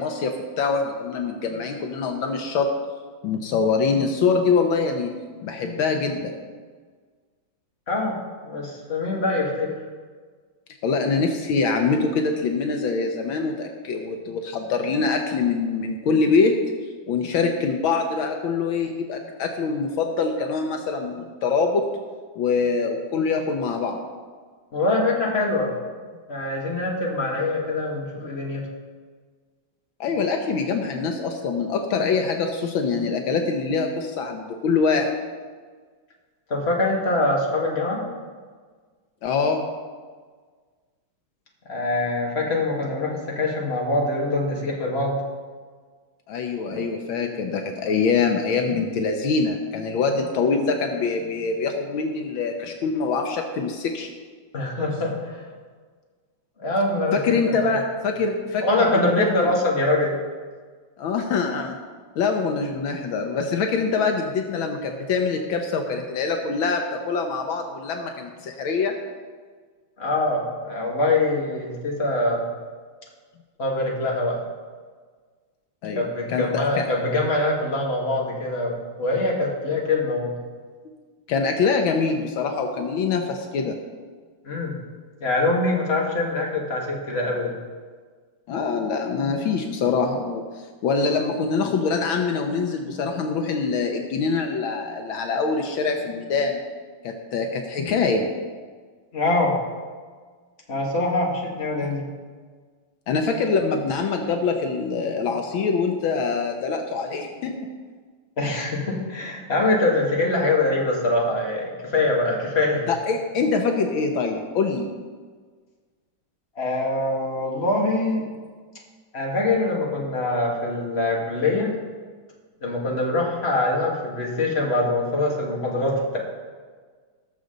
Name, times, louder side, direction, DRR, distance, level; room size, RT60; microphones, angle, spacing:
voice 1, 0.0-2.7 3.2-5.1 5.4-6.3 10.8-16.5 17.1-21.9 22.4-24.0 30.0-35.1 39.2-39.7 46.3-54.1 57.1-58.8 59.2-59.4 61.0-61.8 62.1-69.0 75.8-76.8 81.3-83.8 88.5-96.6 97.0-98.3 101.8-101.9 103.1-107.6 112.9-114.9, left 4 dB, 80° left, 4 dB, 1.7 m, -24 dB
voice 2, 7.9-8.2 8.4-9.7 24.7-25.7 26.3-28.7 36.5-38.0 41.7-45.2 54.5-55.5 56.6-57.8 58.6-60.2 70.0-72.4 73.6-74.4 76.0-80.4 84.4-84.8 85.2-87.6 99.1-99.6 100.7-102.0 108.4-112.9 116.6-118.2 119.1-121.7 122.6-126.2, left 2 dB, 30° left, -2 dB, 2.1 m, -24 dB
19.0 x 6.7 x 3.9 m, 1.5 s
omnidirectional pair, 2.2 m